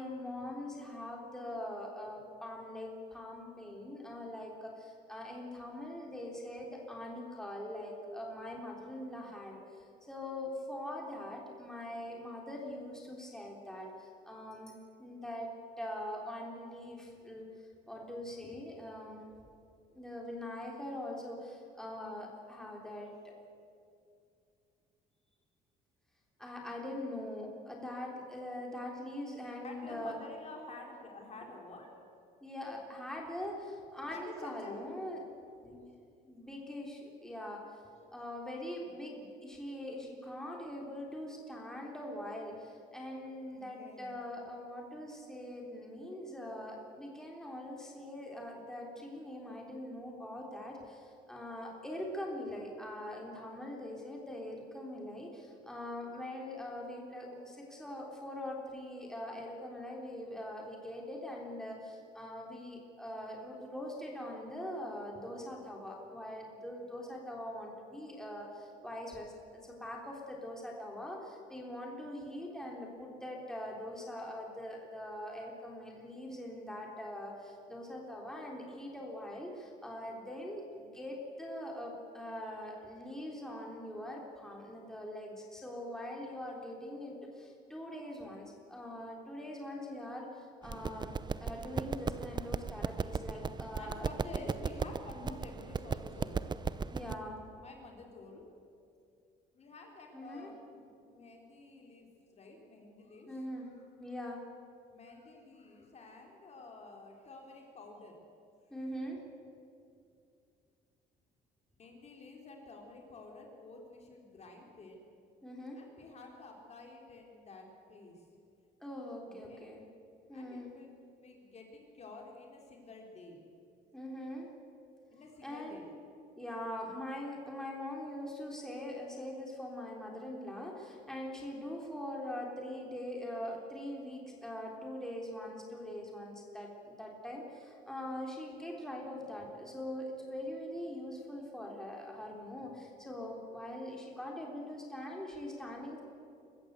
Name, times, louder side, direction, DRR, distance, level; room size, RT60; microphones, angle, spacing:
voice 1, 0.0-14.7 15.0-15.5 15.8-17.5 17.9-19.2 19.9-23.3 26.4-30.2 32.4-35.2 35.6-35.9 36.2-37.6 38.1-94.1 94.3-94.4 95.1-95.4 96.9-97.4 100.1-100.5 103.3-103.7 104.0-104.4 108.7-109.2 115.4-115.8 118.8-119.8 120.3-120.8 123.9-124.5 125.4-126.0 126.4-146.0, left 1 dB, 5° left, -1 dB, 3.6 m, -43 dB
voice 2, 29.6-32.0 34.0-34.8 35.6-35.9 37.6-38.3 41.8-42.0 43.5-44.2 44.5-44.6 93.3-96.6 97.1-98.5 99.5-104.3 104.9-108.2 111.8-115.0 115.7-118.3 119.3-119.7 120.3-120.9 121.2-123.4 125.1-125.9, left 3 dB, 40° left, 1 dB, 4.1 m, -51 dB
sound 1, 90.6-97.1, right 5 dB, 25° right, 0.7 m, -37 dB
23.5 x 14.0 x 8.2 m, 2.4 s
cardioid pair, 110°, 17 cm